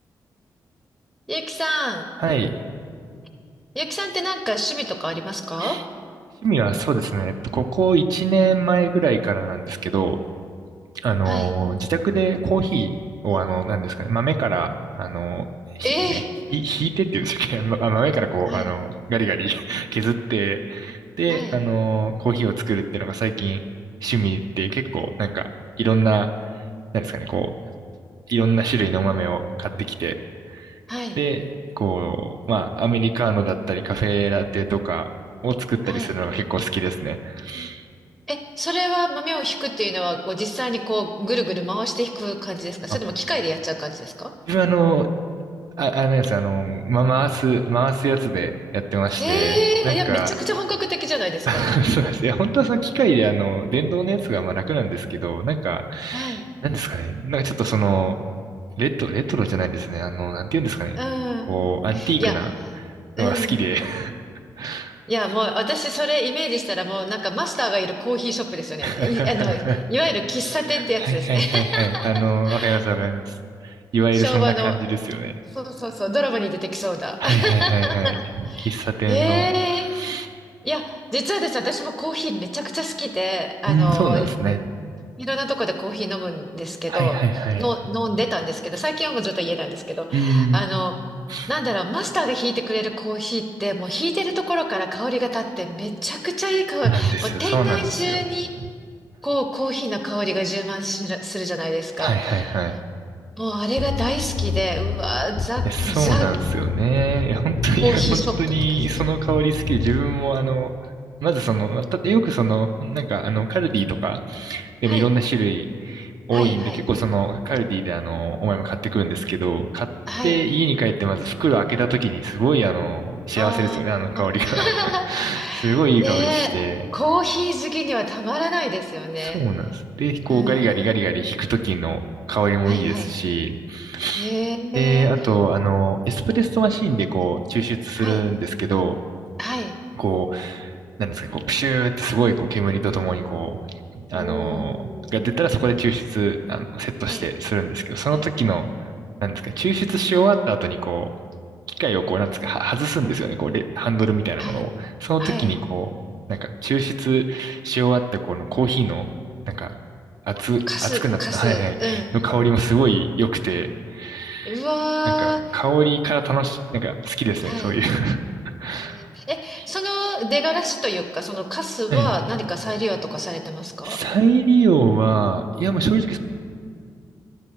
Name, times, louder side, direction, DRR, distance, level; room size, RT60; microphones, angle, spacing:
voice 1, 1.3-2.0 3.7-5.8 11.2-11.5 15.8-16.3 18.5-18.7 21.3-21.5 30.9-31.2 35.9-36.1 38.3-44.3 49.2-51.6 56.1-56.4 61.0-61.5 61.9-62.5 63.2-63.6 65.1-72.8 74.1-74.7 75.5-79.9 80.2-80.3 80.6-84.3 85.2-90.9 91.5-98.5 99.2-102.6 103.3-106.4 107.8-108.3 108.7-108.8 114.8-115.1 116.3-116.8 120.1-120.4 123.3-126.7 126.9-129.4 130.2-130.9 132.7-133.1 134.2-135.3 138.0-138.2 139.4-139.7 144.1-145.1 147.1-147.3 148.1-148.2 154.4-154.6 155.2-155.5 160.7-162.1 164.4-165.6 167.4-167.8 168.8-174.0, equal, 5° right, 5 dB, 0.6 m, -26 dB
voice 2, 2.2-2.6 5.6-5.8 6.4-10.2 10.9-13.0 13.2-15.5 15.7-16.2 16.5-23.6 24.0-25.5 25.8-26.3 26.9-27.5 28.3-30.2 30.5-30.7 31.2-35.1 35.4-37.8 42.9-43.0 44.5-45.1 45.8-50.3 51.5-58.2 58.8-61.0 61.5-62.5 62.8-62.9 63.2-64.1 64.6-65.0 68.8-69.8 70.6-73.4 73.6-75.3 77.2-78.1 78.6-79.5 79.9-80.3 83.7-84.6 86.9-87.7 90.1-90.6 91.3-91.5 93.9-94.0 96.8-98.2 102.0-102.8 105.6-110.7 111.2-119.9 120.2-126.8 129.2-132.0 132.3-134.3 134.7-138.9 140.0-140.7 141.0-143.6 144.1-148.9 149.2-151.1 151.8-155.9 156.3-159.1 159.5-159.7 160.3-164.6 165.2-168.2 168.4-169.1 171.9-172.1 173.8-176.2, right 5 dB, 65° right, 7 dB, 0.5 m, -23 dB
sound 1, 103.8-110.2, left 6 dB, 55° left, 0.6 m, -28 dB
11.5 x 10.0 x 6.2 m, 2.2 s
wide cardioid pair, 165°, 7 cm